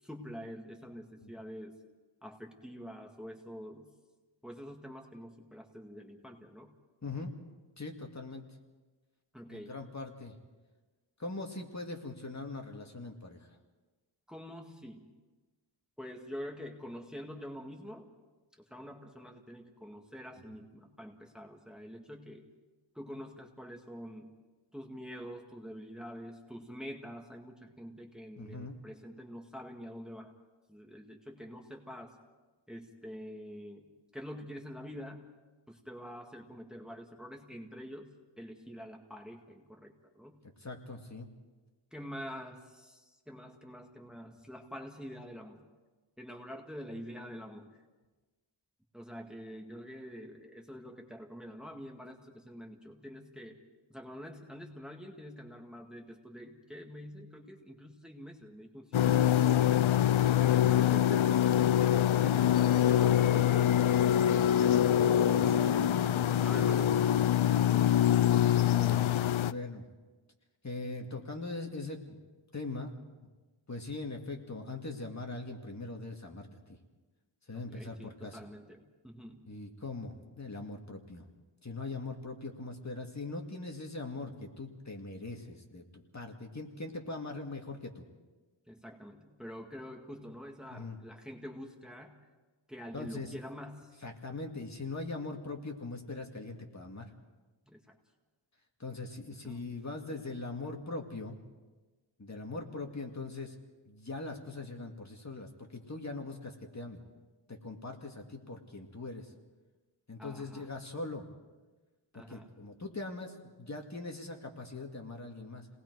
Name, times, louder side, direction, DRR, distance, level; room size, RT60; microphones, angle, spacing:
voice 1, 0.0-1.7 2.2-3.9 4.4-6.7 9.3-9.7 14.3-15.1 16.0-18.1 18.6-22.4 23.0-24.3 24.7-30.3 30.7-32.2 32.7-33.9 34.1-35.3 35.7-40.4 41.9-45.7 46.2-47.7 48.9-53.6 53.9-59.7 66.4-68.4 77.5-79.5 88.7-92.2 92.7-94.0 97.7-98.0 99.2-99.6 110.2-110.8 112.1-112.5, equal, ahead, 2 dB, 1.9 m, -46 dB
voice 2, 7.0-7.3 7.8-8.4 9.5-10.3 11.2-13.5 28.4-28.8 40.6-41.3 68.6-69.0 69.4-69.8 70.6-72.2 72.5-73.0 73.7-76.8 77.5-78.4 79.5-81.3 81.6-88.0 90.7-91.0 92.9-93.4 94.0-97.1 98.8-101.4 102.2-103.6 103.9-107.0 107.5-109.3 110.1-111.3 112.1-115.7, left 3 dB, 35° left, 2 dB, 2.2 m, -41 dB
sound 1, 58.9-69.5, left 10 dB, 75° left, 0.6 m, -25 dB
30.0 x 19.5 x 4.7 m, 1.2 s
wide cardioid pair, 115°, 47 cm